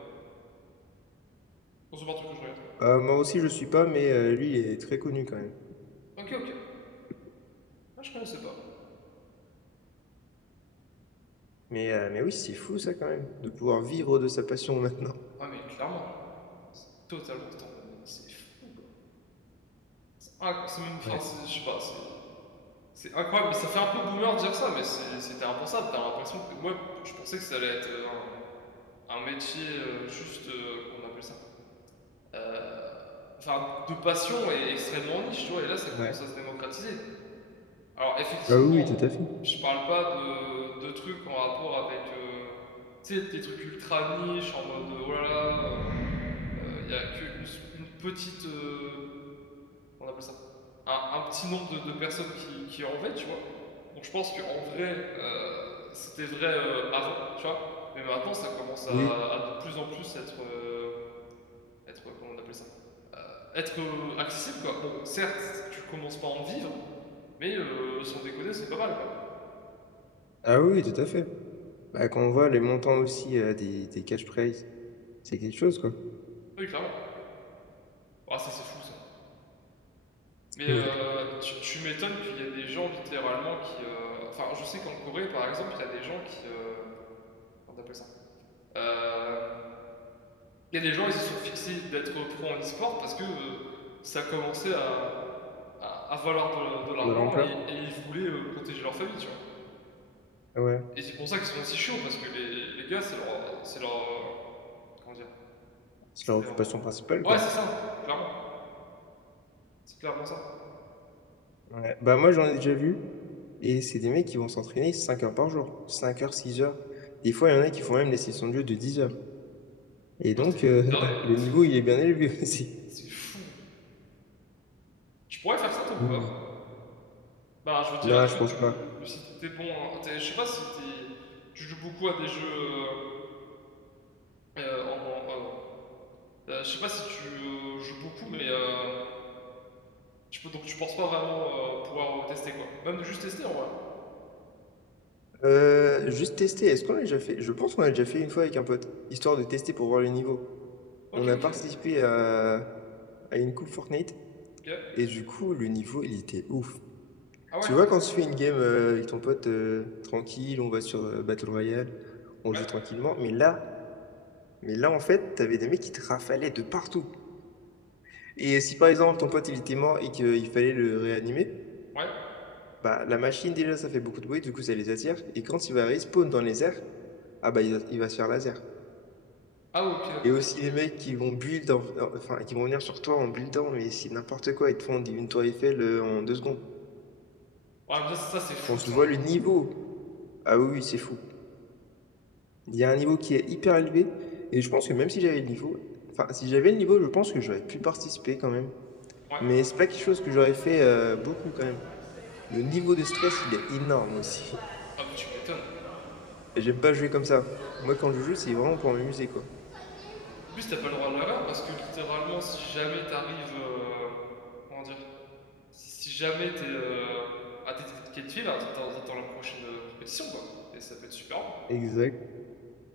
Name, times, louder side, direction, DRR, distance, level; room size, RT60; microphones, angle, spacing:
voice 1, 1.9-2.5 6.2-6.5 8.0-8.5 15.4-16.1 16.7-16.8 17.1-18.9 20.4-22.2 23.0-28.4 29.1-31.3 32.3-33.0 33.4-37.0 38.0-38.9 39.4-42.6 43.0-46.0 46.6-49.0 50.0-50.3 50.9-53.4 53.9-57.6 57.9-60.9 62.0-62.6 63.1-66.7 67.4-68.9 76.6-76.9 78.3-79.0 80.6-86.9 87.7-88.0 88.7-89.5 90.7-93.6 94.0-95.1 95.8-99.4 100.9-104.3 105.1-105.3 106.4-106.7 107.2-107.7 108.0-108.3 110.0-110.4 120.4-120.7 120.9-121.5 122.9-123.5 125.4-126.3 127.6-128.2 128.6-131.1 131.5-133.0 134.6-135.6 136.5-139.0 140.4-143.7 151.1-151.6 154.6-154.8 157.5-157.7 162.5-162.7 171.9-172.1 179.7-180.2 187.9-189.0 199.3-199.4 205.0-205.6 210.5-214.2 214.7-215.0 215.7-217.3 217.6-220.4 220.7-221.5, left 2 dB, 45° left, 2 dB, 1.0 m, -33 dB
voice 2, 2.8-5.5 11.7-15.1 21.0-21.2 35.9-36.1 38.5-39.1 58.9-59.1 70.4-71.3 71.9-74.6 75.3-75.9 80.7-80.8 97.0-97.5 100.6-100.8 106.3-107.4 111.7-113.0 113.6-116.8 117.2-119.1 120.2-122.7 126.0-126.3 128.0-128.8 145.4-148.8 149.1-150.4 151.2-152.7 153.3-154.1 155.0-156.7 157.7-161.9 162.4-162.7 162.9-163.6 164.6-167.1 168.2-171.5 172.8-176.8 177.4-178.6 180.2-186.6 188.7-189.7 190.5-191.2 192.7-194.1 194.5-195.8 196.2-198.7 199.4-201.8 202.5-204.6 206.6-207.5 207.8-209.4 221.7-222.1, left 6 dB, 65° left, 17 dB, 0.3 m, -26 dB
sound 1, 44.4-47.8, equal, 90° left, 2.3 m, -37 dB
Insect, 198.9-212.7, equal, 5° left, 2.3 m, -42 dB
12.5 x 12.5 x 5.5 m, 2.6 s
head